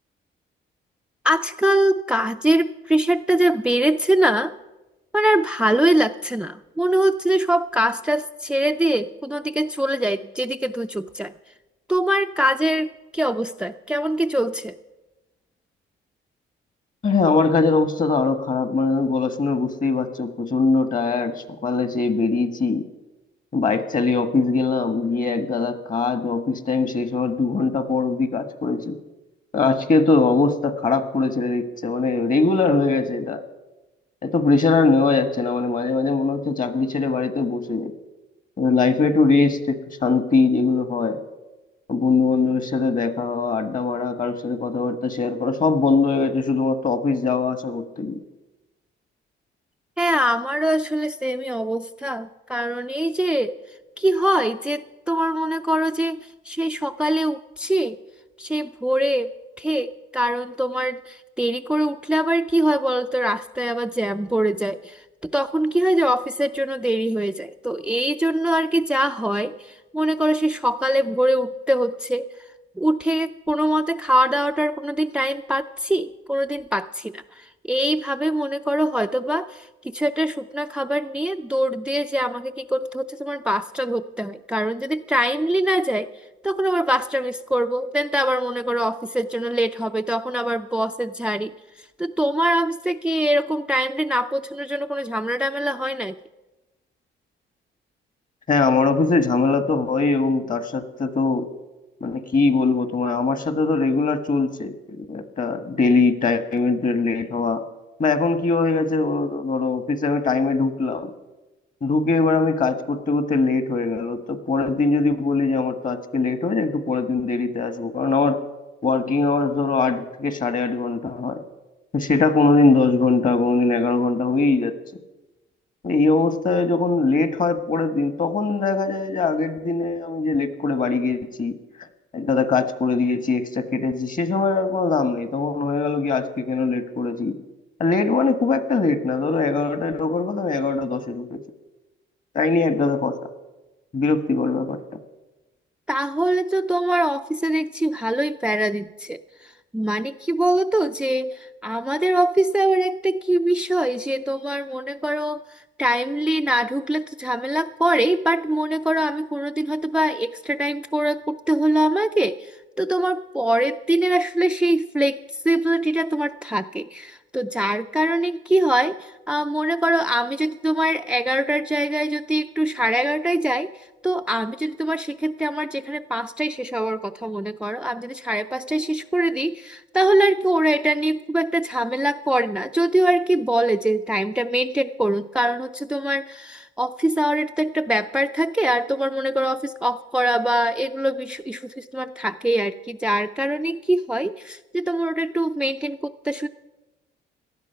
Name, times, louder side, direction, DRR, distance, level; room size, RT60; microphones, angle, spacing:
voice 1, 1.2-4.5 5.1-11.3 11.9-14.7 50.0-53.5 54.0-58.0 58.4-72.3 72.8-86.1 86.4-91.5 92.0-96.1 145.9-149.2 149.7-155.4 155.8-173.7 174.0-196.5, right 1 dB, 5° right, 8 dB, 0.4 m, -23 dB
voice 2, 17.0-22.9 23.5-29.0 29.5-33.4 34.2-37.9 38.6-41.2 41.9-48.2 98.5-101.5 102.0-107.6 108.0-111.1 111.8-118.4 118.8-121.4 121.9-124.8 125.8-131.6 132.1-137.4 137.8-141.4 142.3-143.2 143.9-144.8, left 4 dB, 40° left, 10 dB, 1.4 m, -21 dB
18.0 x 12.0 x 5.7 m, 1.1 s
cardioid pair, 90°, 20 cm